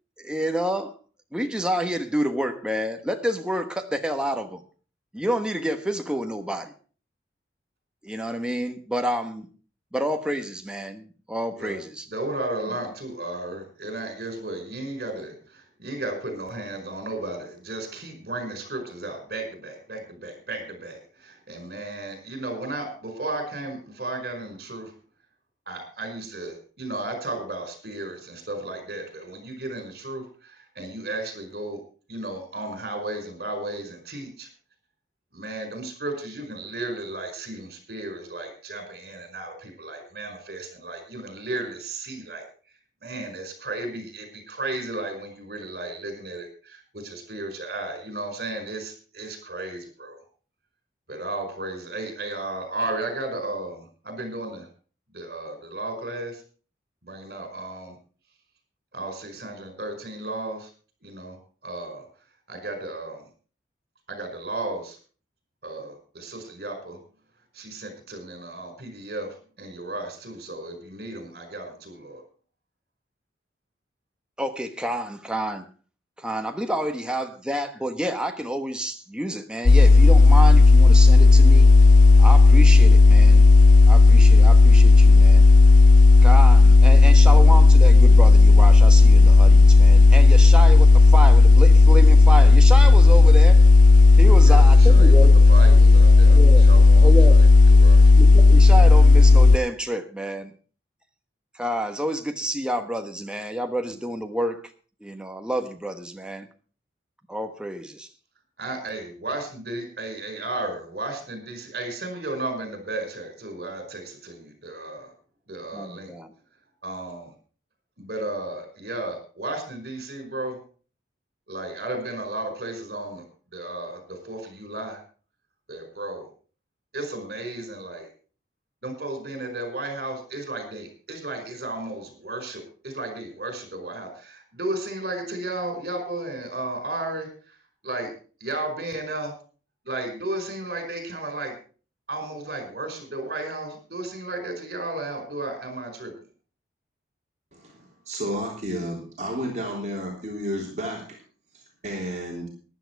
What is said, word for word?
You know, we just out here to do the work, man. Let this word cut the hell out of them. You don't need to get physical with nobody. You know what I mean? But um, but all praises, man. All praises. Yeah, that was out of line too, I heard. And I guess what? You ain't got to, you ain't got to put no hands on nobody. Just keep bringing the scriptures out back to back, back to back, back to back. And man, you know, when I before I came, before I got into the truth, I, I used to, you know, I talk about spirits and stuff like that. But when you get in the truth and you actually go, you know, on the highways and byways and teach, man, them scriptures, you can literally like see them spirits like jumping in and out of people, like manifesting. Like you can literally see, like, man, that's crazy. It'd be, it'd be crazy, like when you really like looking at it with your spiritual eye. You know what I'm saying? It's it's crazy, bro. But all praise. Hey, hey, uh, Ari, I got the. Um, I've been doing the the uh, the law class, bringing out um all six hundred thirteen laws. You know, uh, I got the um, I got the laws. Uh, the sister Yapa, she sent it to me in a um, P D F and Uriah too. So if you need them, I got them too, Lord. Okay, Khan, Khan, Khan. I believe I already have that, but yeah, I can always use it, man. Yeah, if you don't mind, if you want to send it to me, I appreciate it, man. I appreciate it. I appreciate you, man. Khan. And, and shalom to that good brother Uriah. I see you in the audience, man. And Yeshaya with the fire, with the flaming fire. Yeshaya was over there. He was out. Uh, Yeshaya don't miss no damn trip, man. God, it's always good to see y'all brothers, man. Y'all brothers doing the work. You know, I love you, brothers, man. All praises. I, hey, Washington, D, hey, hey, Ira, Washington D C. Hey, send me your number in the back chat too. I'll text it to you. The uh, the uh, oh, link. God. Um, but uh, yeah, Washington D C, bro. Like I done been a lot of places on the uh, the Fourth of July, but bro, it's amazing. Like them folks being at that White House, it's like they, it's like it's almost worship. It's like they worship the White House. Do it seem like it to y'all, Yapa and uh, Ari? Like y'all being there, like do it seem like they kind of like almost like worship the White House? Do it seem like that to y'all? Or do I am I tripping? So Akia, I went down there a few years back, and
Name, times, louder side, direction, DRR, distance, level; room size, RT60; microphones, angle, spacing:
voice 1, 0.2-0.9 1.3-4.6 5.1-6.7 8.0-9.5 9.9-12.1 74.4-75.7 76.2-81.7 82.2-83.5 83.8-85.4 86.2-93.6 94.2-95.3 96.3-96.6 97.0-97.4 98.1-100.5 101.5-104.7 105.0-106.5 107.3-108.1 115.7-116.3, equal, 5° right, 5 dB, 1.2 m, -29 dB
voice 2, 12.1-24.9 25.7-31.8 32.1-34.5 35.3-42.4 43.0-50.2 51.1-54.7 55.1-56.4 57.0-58.0 58.9-60.7 61.0-61.4 61.6-62.0 62.5-63.2 64.1-65.0 65.6-67.0 67.5-72.2 94.4-98.1 108.6-115.1 115.5-116.1 116.8-117.3 118.0-120.6 121.5-123.2 123.5-125.0 125.7-126.3 126.9-128.1 128.8-137.6 137.8-138.1 138.4-139.3 139.8-141.6 142.1-146.1, right 2 dB, 55° right, 5 dB, 5.1 m, -34 dB
sound 1, 79.7-99.6, left 3 dB, 45° left, 0.5 m, -12 dB
voice 3, 147.5-151.0 151.8-152.5, equal, 40° right, -1 dB, 3.5 m, -31 dB
14.5 x 11.0 x 4.7 m, 0.39 s
head